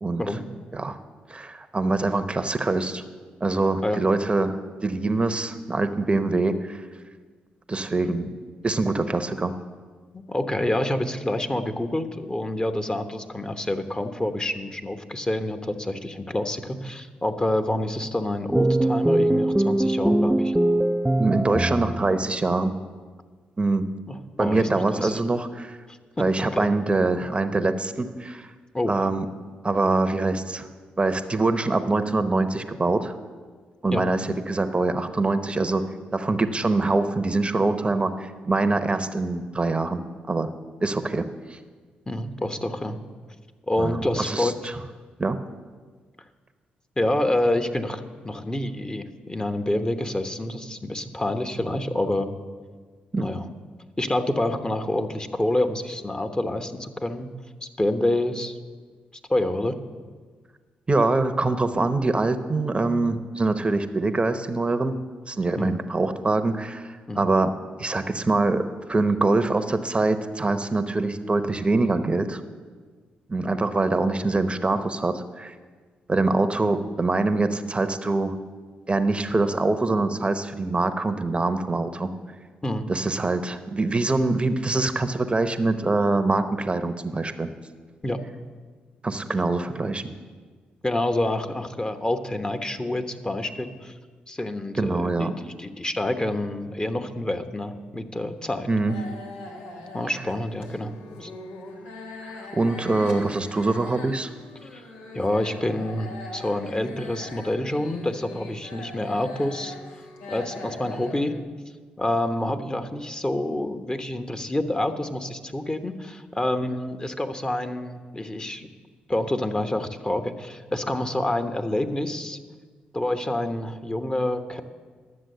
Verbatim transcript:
Und ja, ähm, weil es einfach ein Klassiker ist. Also ja. die Leute, die lieben es, einen alten B M W. Deswegen ist ein guter Klassiker. Okay, ja, ich habe jetzt gleich mal gegoogelt und ja, das Auto, das kommt mir auch sehr bekannt vor, habe ich schon, schon oft gesehen, ja, tatsächlich ein Klassiker. Aber wann ist es dann ein Oldtimer? Irgendwie nach zwanzig Jahren, glaube ich. In Deutschland nach dreißig Jahren. Hm. Bei oh, mir dauert es also noch, weil ich habe einen der, einen der letzten. Oh. Ähm, aber wie heißt's? Weil es, die wurden schon ab neunzehnhundertneunzig gebaut. Und ja. meiner ist ja wie gesagt Baujahr achtundneunzig, also davon gibt es schon einen Haufen, die sind schon Oldtimer. Meiner erst in drei Jahren, aber ist okay. Hm, das doch, ja. Und das ist, ja? Ja, äh, ich bin noch, noch nie in einem B M W gesessen, das ist ein bisschen peinlich vielleicht, aber naja. Ich glaube, da braucht man auch ordentlich Kohle, um sich so ein Auto leisten zu können. Das B M W ist, ist teuer, oder? Ja, kommt drauf an. Die alten ähm, sind natürlich billiger als die neueren. Das sind ja immerhin Gebrauchtwagen. Aber ich sag jetzt mal, für einen Golf aus der Zeit zahlst du natürlich deutlich weniger Geld. Einfach weil der auch nicht denselben Status hat. Bei dem Auto, bei meinem jetzt, zahlst du eher nicht für das Auto, sondern zahlst für die Marke und den Namen vom Auto. Mhm. Das ist halt, wie, wie so ein, wie, das ist, kannst du vergleichen mit äh, Markenkleidung zum Beispiel. Ja. Kannst du genauso vergleichen. Genau, also auch, auch äh, alte Nike-Schuhe zum Beispiel sind, genau, äh, ja. die, die, die steigern eher noch den Wert, ne, mit der Zeit. Mhm. Ah, spannend, ja, genau. Und äh, was hast du so für Hobbys? Ja, ich bin so ein älteres Modell schon, deshalb habe ich nicht mehr Autos als, als mein Hobby. Ähm, habe ich auch nicht so wirklich interessiert, Autos, muss ich zugeben. Ähm, es gab so ein, ich, ich beantworte dann gleich auch die Frage. Es gab so ein Erlebnis, da war ich ein junger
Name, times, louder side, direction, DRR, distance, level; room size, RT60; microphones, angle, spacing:
voice 1, 0.0-0.4 0.7-1.0 1.3-3.0 3.4-6.9 7.7-8.3 8.6-9.5 21.2-22.7 23.6-23.8 24.4-25.8 26.2-28.5 28.9-29.3 29.6-30.7 31.0-33.1 33.8-35.8 36.1-40.0 40.3-40.5 40.8-41.6 43.8-44.8 45.2-45.4 53.1-53.2 60.9-65.0 65.3-67.5 67.8-72.4 73.3-75.5 76.1-78.3 78.9-82.1 82.9-87.5 89.0-90.1 94.8-95.3 98.7-99.0 102.2-104.3, right 2 dB, 30° right, 9 dB, 0.8 m, -24 dB
voice 2, 10.1-20.6 24.1-25.2 25.9-26.7 28.7-28.9 33.9-34.0 42.1-43.0 43.7-44.5 47.0-52.3 53.2-53.5 54.0-57.3 57.6-58.6 59.3-59.7 65.6-65.7 67.1-67.2 82.6-82.9 88.0-88.2 90.8-93.9 94.3-98.7 99.9-100.9 101.2-101.3 104.7-104.8 105.1-109.7 110.3-111.4 112.0-118.7 119.1-122.4 122.9-124.6, left 1 dB, 20° left, 8 dB, 1.1 m, -27 dB
sound 1, 18.5-22.2, right 1 dB, 10° right, 0.4 m, -22 dB
sound 2, 98.9-111.4, left 2 dB, 85° left, 1.4 m, -41 dB
11.5 x 7.6 x 6.7 m, 1.5 s
hypercardioid pair, 45°, 4 cm